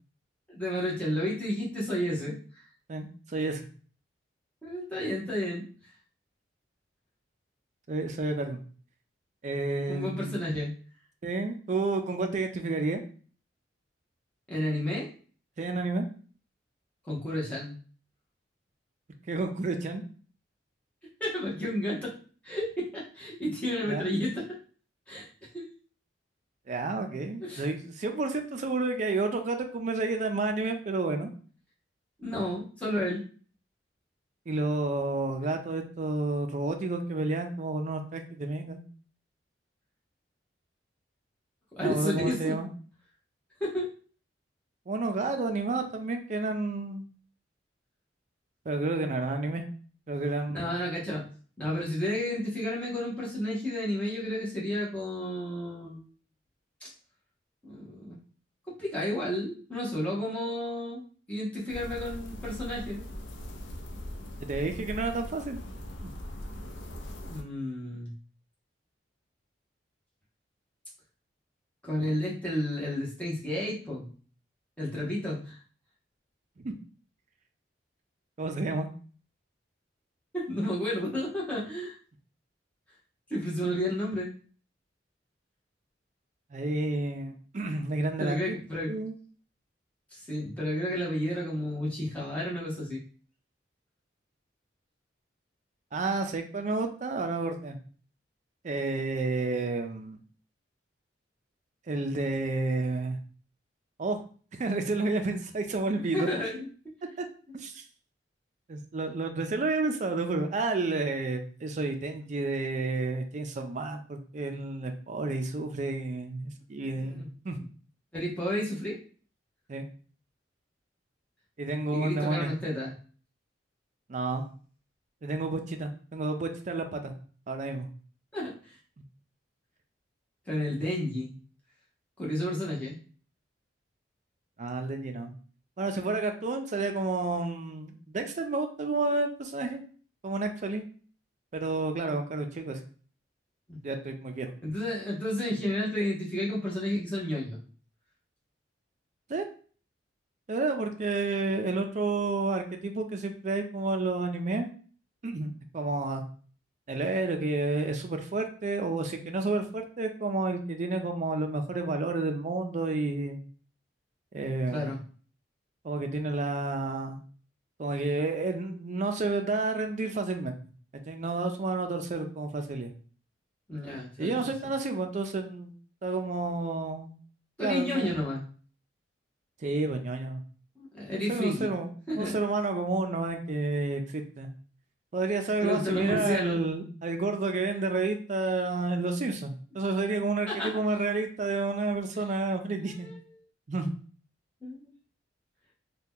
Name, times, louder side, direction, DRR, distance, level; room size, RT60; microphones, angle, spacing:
voice 1, 0.5-2.3 4.6-5.6 9.9-10.7 14.5-15.1 17.0-17.7 21.2-22.1 22.4-24.6 25.1-25.3 25.5-25.6 27.4-27.7 32.2-33.2 41.8-42.5 43.6-43.9 50.5-51.2 51.6-56.0 56.8-56.9 57.6-58.2 58.7-63.0 67.3-68.1 71.8-74.1 74.8-75.6 80.3-82.0 83.3-84.3 88.2-88.9 90.1-93.0 105.9-106.7 117.0-117.3 118.1-119.0 121.9-122.9 128.3-128.5 130.5-131.4 132.2-133.0 143.7-143.8 144.6-147.6 164.7-165.0 173.7-174.7 177.6-178.4 180.8-181.7 182.1-182.4 185.6-186.6 190.5-190.8 193.0-193.2 194.6-194.9, left 1 dB, 10° left, -6 dB, 0.9 m, -31 dB
voice 2, 2.9-3.6 7.9-8.6 9.4-10.6 11.2-13.0 15.6-16.1 19.3-20.0 23.9-24.1 26.7-31.3 34.5-38.8 41.8-42.7 44.9-47.1 48.7-49.6 50.1-50.8 64.4-65.6 66.0-66.1 76.6-76.8 78.4-78.9 86.5-88.6 88.9-89.2 95.9-97.8 98.6-100.2 101.9-103.2 104.0-104.2 104.5-106.3 107.2-107.3 107.5-107.8 108.7-117.6 119.7-119.9 121.6-122.5 124.1-124.4 125.2-127.1 127.5-127.9 129.0-129.1 134.6-135.3 135.8-139.8 140.2-140.8 141.5-142.8 143.8-144.5 149.3-149.5 150.5-154.7 155.2-156.2 156.9-163.4 164.3-165.0 165.8-167.2 167.8-170.5 171.1-172.9 174.2-175.7 176.0-177.1 177.6-178.1 179.6-180.4 181.3-181.9 182.2-184.5 185.1-193.1 193.7-193.9, right 3 dB, 40° right, 6 dB, 0.4 m, -30 dB
sound 1, 61.7-67.4, equal, 85° left, 0.5 m, -40 dB
2.8 x 2.2 x 3.5 m, 0.41 s
head